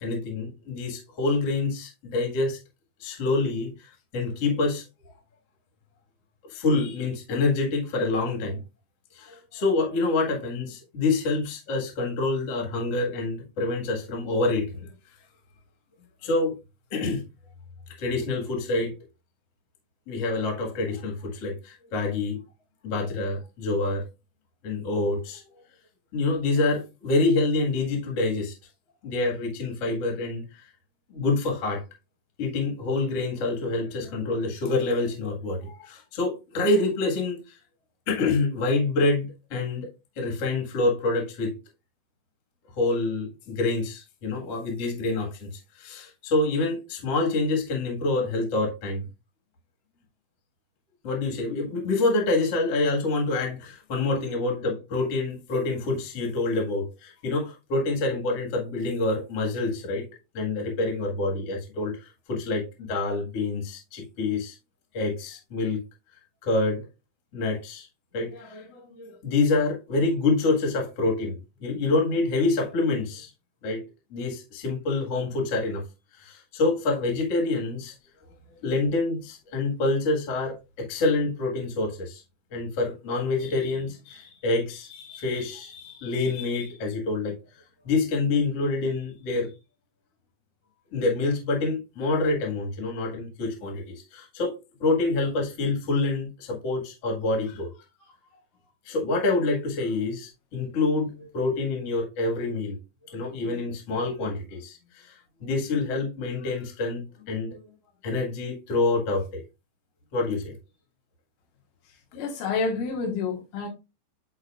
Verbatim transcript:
anything. These whole grains digest slowly and keep us full, means energetic for a long time. So what you know what happens? This helps us control our hunger and prevents us from overeating. So traditional foods, right? We have a lot of traditional foods like ragi, bajra, jowar, and oats. You know these are very healthy and easy to digest. They are rich in fiber and good for heart. Eating whole grains also helps us control the sugar levels in our body. So try replacing white bread and refined flour products with whole grains, you know, or with these grain options. So even small changes can improve our health over time. What do you say? Be- Before that, I just I also want to add one more thing about the protein protein foods you told about. You know, proteins are important for building our muscles, right, and repairing our body. As you told, foods like dal, beans, chickpeas, eggs, milk, curd, nuts, right. These are very good sources of protein. You, you don't need heavy supplements, right? These simple home foods are enough. So for vegetarians, lentils and pulses are excellent protein sources. And for non-vegetarians, eggs, fish, lean meat, as you told, like these can be included in their in their meals, but in moderate amounts, you know, not in huge quantities. So protein help us feel full and supports our body growth. So what I would like to say is include protein in your every meal, you know, even in small quantities. This will help maintain strength and energy throughout our day. What do you say? Yes, I agree with you.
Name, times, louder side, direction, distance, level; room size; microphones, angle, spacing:
voice 1, 0.0-2.6 3.0-4.8 6.5-8.6 9.1-14.9 16.2-16.6 16.9-17.2 18.0-18.9 20.1-22.4 22.8-24.1 24.6-25.4 26.1-28.5 29.0-30.6 31.1-31.8 32.4-37.6 38.1-39.9 40.1-41.5 42.8-45.5 45.7-49.1 51.0-60.1 60.3-64.5 64.9-65.8 66.4-66.8 67.3-67.9 68.1-73.3 73.6-73.8 74.1-75.8 76.1-77.9 78.6-82.2 82.5-87.3 87.8-89.5 90.9-94.5 94.8-97.7 98.8-102.8 103.1-107.6 108.0-109.4 110.1-110.5, left 3 dB, 55° left, 1.7 m, -27 dB
voice 2, 112.1-113.7, left 4 dB, 90° left, 3.9 m, -28 dB
10.5 x 4.0 x 2.4 m
omnidirectional pair, 5.6 m